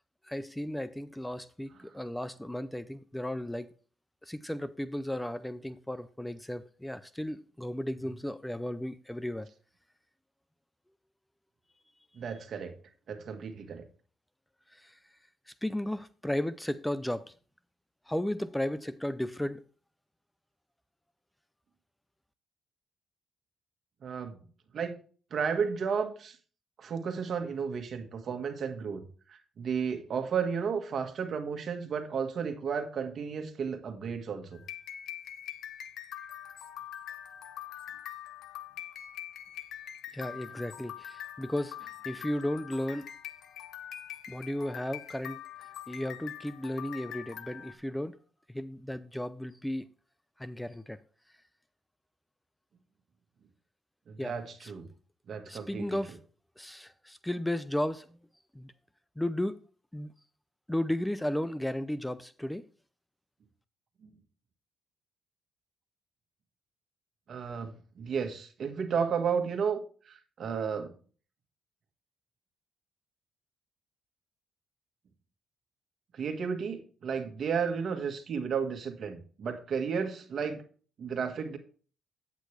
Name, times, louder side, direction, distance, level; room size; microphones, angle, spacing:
voice 1, 0.2-3.7 4.2-9.5 14.7-15.0 15.5-17.3 18.1-19.6 40.1-43.1 44.3-48.2 48.5-49.9 50.4-51.0 54.2-54.7 55.5-56.2 56.6-58.2 58.5-58.7 59.2-59.6 59.9-60.1 60.7-62.7, left 1 dB, 5° left, 0.4 m, -34 dB
voice 2, 12.1-12.8 13.1-13.8 24.0-24.4 24.7-24.9 25.3-26.4 26.8-29.0 29.3-34.6 54.1-54.9 55.3-56.0 64.0-64.2 67.3-70.9 76.1-80.6 81.0-81.6, right 6 dB, 55° right, 1.7 m, -33 dB
sound 1, 34.5-47.7, left 10 dB, 75° left, 0.8 m, -44 dB
9.1 x 8.4 x 3.3 m
cardioid pair, 90°, 0 cm